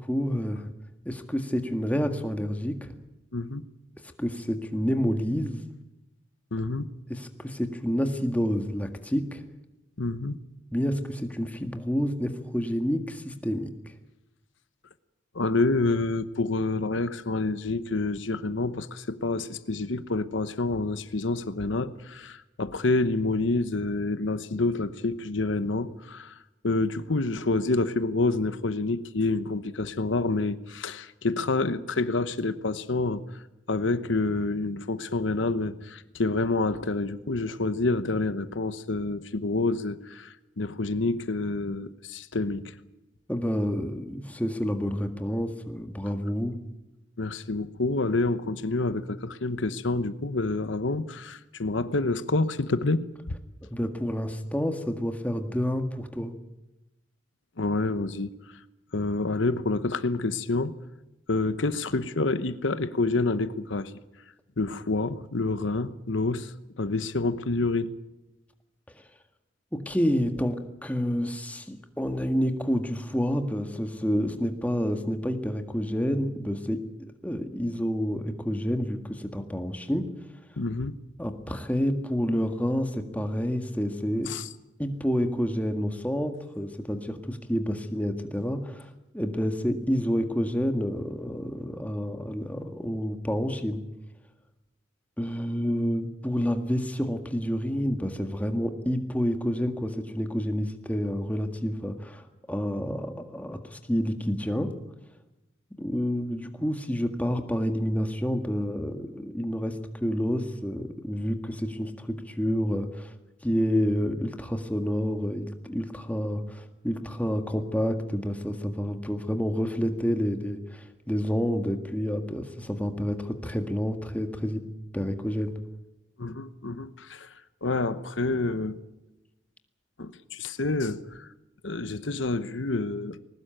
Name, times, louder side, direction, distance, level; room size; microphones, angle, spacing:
voice 1, 0.1-0.7 1.1-2.9 4.2-5.6 7.1-9.4 10.7-13.9 43.3-46.6 53.7-56.3 69.7-76.8 77.2-80.1 81.2-84.3 84.8-93.8 95.2-104.7 105.8-113.1 113.4-124.6 124.9-125.5, equal, 10° left, 1.8 m, -29 dB
voice 2, 3.3-3.6 6.5-6.9 10.0-10.4 15.3-33.4 33.7-42.8 47.2-53.4 57.6-58.6 58.9-60.7 61.3-64.0 64.6-67.9 80.6-81.0 84.3-84.5 126.2-128.8 130.0-131.3 131.6-133.2, left 2 dB, 85° left, 1.0 m, -28 dB
20.5 x 19.0 x 9.0 m
head